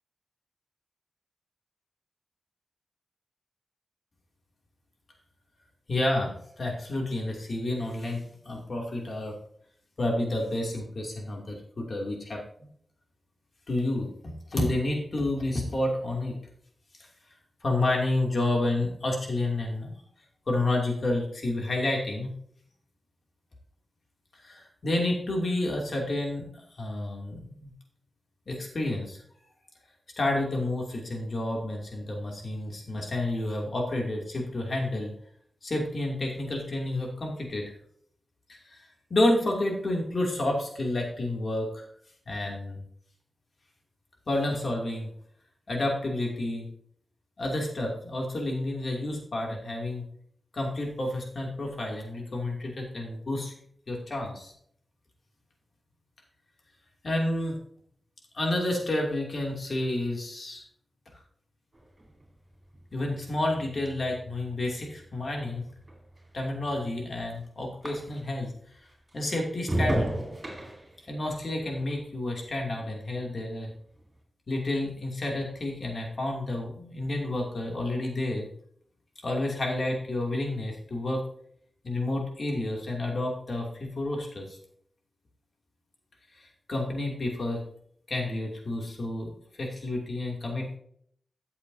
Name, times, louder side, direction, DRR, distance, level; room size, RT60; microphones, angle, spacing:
voice 1, 5.9-9.3 10.0-12.4 13.7-14.1 14.5-16.4 17.6-20.0 20.5-22.3 24.4-27.7 28.5-29.2 30.2-35.1 35.6-37.7 38.5-41.9 42.3-42.8 44.3-45.1 45.7-46.7 47.4-50.0 50.5-53.5 53.9-54.5 57.0-57.5 58.3-60.6 62.9-65.6 66.3-68.5 69.1-70.1 71.1-73.7 74.5-78.5 79.2-81.2 81.8-84.6 86.3-87.6 88.1-89.3 89.6-90.8, left 1 dB, 55° left, 0 dB, 2.7 m, -30 dB
sound 1, 61.7-68.5 68.8-73.4 73.7-74.2, right 1 dB, 25° right, 4.4 m, -37 dB
13.5 x 7.5 x 2.7 m, 0.64 s
wide cardioid pair, 85°, 0 cm